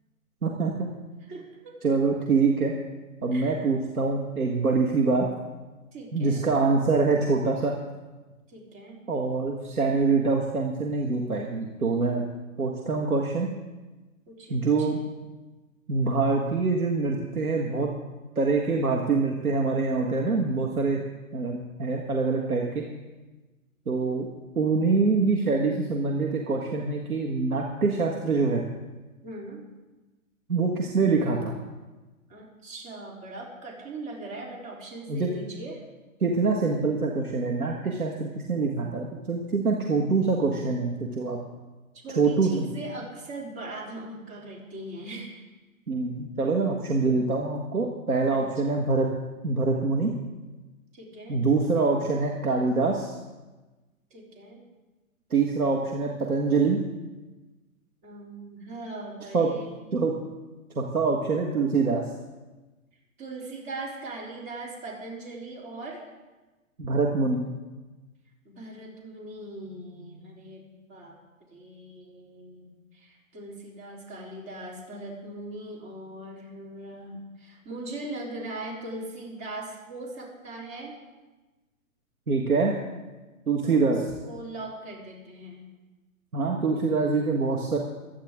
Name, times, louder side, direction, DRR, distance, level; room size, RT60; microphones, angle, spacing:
voice 1, 0.4-0.9 1.8-2.7 3.2-5.3 6.1-7.8 9.1-12.2 12.6-13.5 14.5-15.0 15.9-17.9 18.4-21.0 21.3-22.9 23.9-24.3 24.6-28.6 30.5-31.5 35.1-35.3 36.2-41.4 42.2-42.6 45.9-49.1 49.4-50.1 51.3-53.1 55.3-56.8 59.3-59.5 59.9-60.2 60.8-62.0 66.8-67.5 82.3-82.8 83.5-84.0 86.3-87.8, right 4 dB, 85° right, 0 dB, 1.9 m, -25 dB
voice 2, 1.3-1.8 3.3-3.6 5.9-6.4 8.5-9.0 14.3-15.1 29.2-29.6 32.3-35.8 42.0-45.4 48.2-48.5 50.9-51.4 54.1-54.6 58.0-59.7 63.2-66.0 68.4-71.2 71.5-80.9 83.6-83.9 84.3-85.6, right 2 dB, 30° right, -2 dB, 3.9 m, -40 dB
25.0 x 10.0 x 3.8 m, 1.2 s
figure-of-eight pair, 125°, 43 cm